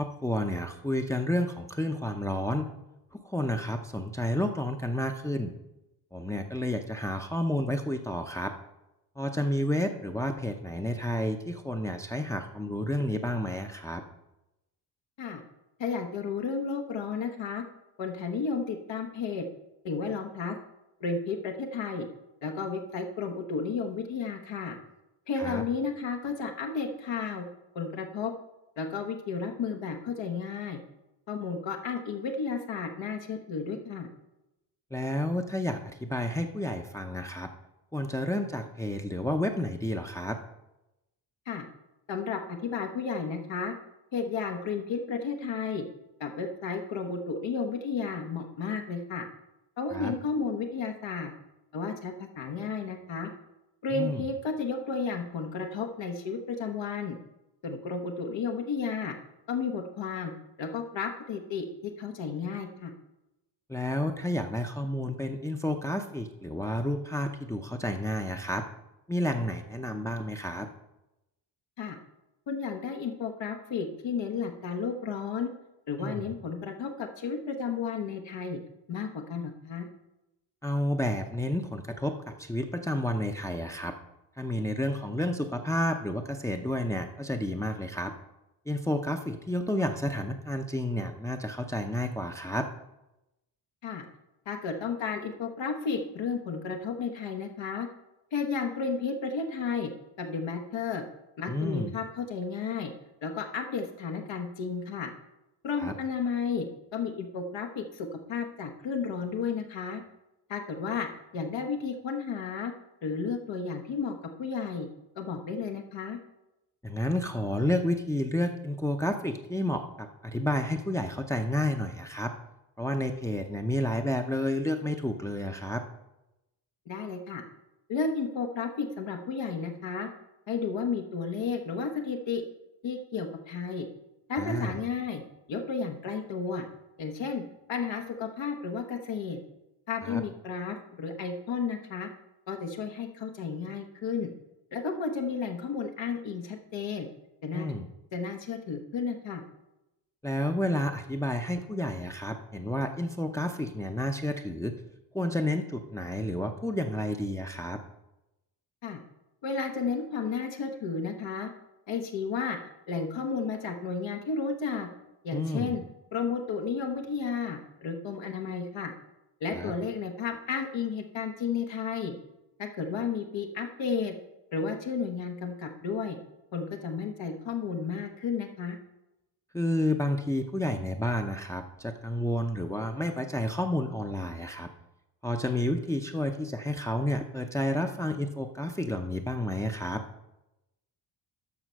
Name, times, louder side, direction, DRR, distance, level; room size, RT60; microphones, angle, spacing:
voice 1, 0.0-2.7 3.1-5.5 6.1-8.5 9.2-14.0 25.4-25.6 34.9-37.5 37.9-40.4 49.9-50.1 53.9-54.2 63.7-68.6 69.1-70.7 76.0-76.3 80.6-83.9 84.4-88.1 88.7-92.7 101.5-101.9 105.8-105.9 116.8-122.3 122.8-125.8 134.4-134.8 140.0-140.2 147.5-147.9 150.2-154.7 155.1-157.8 165.3-165.7 169.5-169.7 179.5-184.7 185.2-190.0, left 1 dB, 5° left, 4 dB, 0.7 m, -30 dB
voice 2, 15.8-17.6 18.0-19.5 19.8-20.6 21.0-22.1 22.4-24.8 25.3-27.4 27.7-28.3 28.8-30.8 31.3-34.1 41.5-41.6 42.1-43.7 44.1-45.8 46.2-49.2 49.8-51.3 51.7-53.3 53.8-57.2 57.6-59.1 59.5-60.3 60.6-62.9 71.8-72.0 72.5-75.5 75.9-78.6 78.9-79.9 93.8-94.0 94.5-97.9 98.3-99.9 100.2-101.0 101.4-102.9 103.2-105.1 105.6-106.7 106.9-110.0 110.5-111.1 111.3-112.7 113.0-114.9 115.2-116.2 126.9-127.4 127.9-130.1 130.5-132.4 132.8-133.9 134.3-135.2 135.5-136.7 137.0-137.4 137.7-139.4 139.9-142.1 142.5-144.3 144.7-147.1 147.4-147.7 148.1-149.4 158.8-159.0 159.4-161.5 161.9-162.6 162.9-164.9 165.2-165.8 166.1-168.9 169.4-172.1 172.6-174.1 174.5-176.2 176.5-178.8, left 5 dB, 70° left, 4 dB, 1.2 m, -33 dB
12.5 x 4.4 x 6.2 m, 0.93 s
cardioid pair, 110°, 45 cm